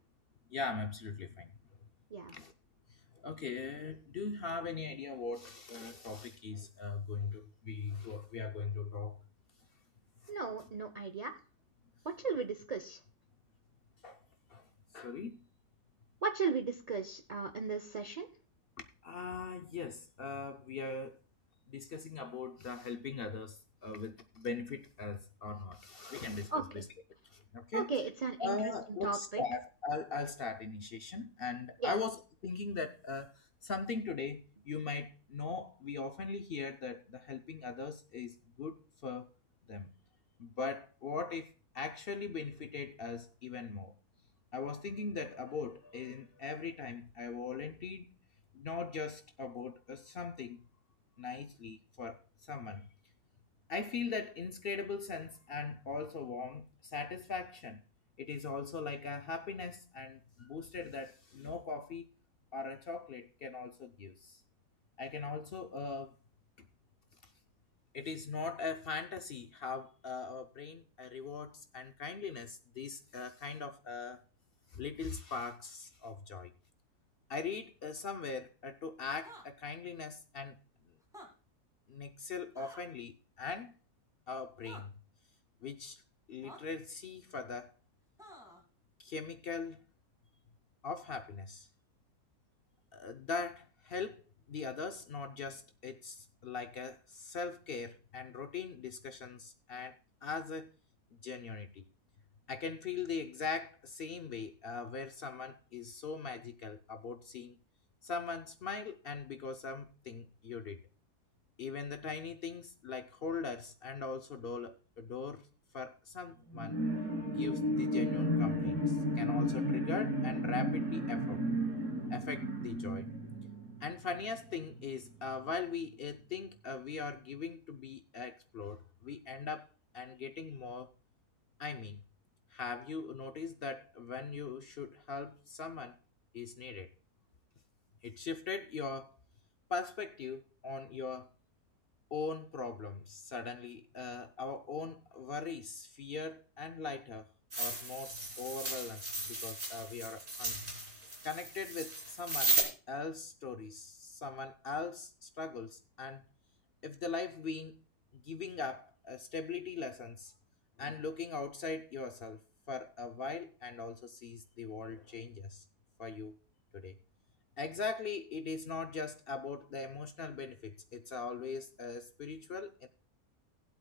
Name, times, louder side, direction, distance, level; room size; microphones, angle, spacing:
voice 1, 0.5-1.5 2.3-2.5 2.9-9.2 10.2-10.3 14.0-14.2 14.5-14.7 14.9-15.4 19.0-21.2 21.7-26.9 27.3-27.9 28.4-38.8 39.0-39.3 39.7-39.9 40.4-43.9 44.5-48.1 48.5-50.6 51.2-52.2 52.5-52.9 53.7-57.8 58.2-62.1 62.5-64.4 65.0-66.1 67.9-74.2 74.7-76.5 77.3-80.6 81.9-83.7 84.3-84.9 85.6-86.0 86.3-87.7 89.0-89.8 90.8-91.7 92.9-94.2 94.5-100.0 100.2-100.7 101.2-101.8 102.5-107.6 108.0-110.8 111.6-115.5 115.7-116.8 117.3-121.4 122.1-123.1 123.8-129.7 129.9-130.9 131.6-132.0 132.5-136.0 136.3-136.9 138.0-139.1 139.7-141.3 142.1-147.3 147.6-150.6 151.2-152.6 152.9-156.2 156.8-157.8 158.1-160.3 160.8-162.4 162.7-165.6 166.0-166.4 166.7-167.0 167.6-172.9, left 5 dB, 60° left, 0.6 m, -41 dB
voice 2, 10.3-11.3 12.0-13.0 16.2-18.3 26.5-26.9 27.7-29.4 31.8-32.0, right 4 dB, 55° right, 0.4 m, -36 dB
sound 1, 79.2-79.5 81.0-81.3 82.6-82.8 84.6-84.8 86.4-86.6 88.2-88.6, right 1 dB, ahead, 1.7 m, -51 dB
sound 2, 116.5-124.3 124.7-124.8, equal, 80° right, 2.9 m, -33 dB
sound 3, 147.5-152.6, right 2 dB, 35° right, 3.2 m, -35 dB
18.0 x 8.0 x 2.2 m
omnidirectional pair, 1.7 m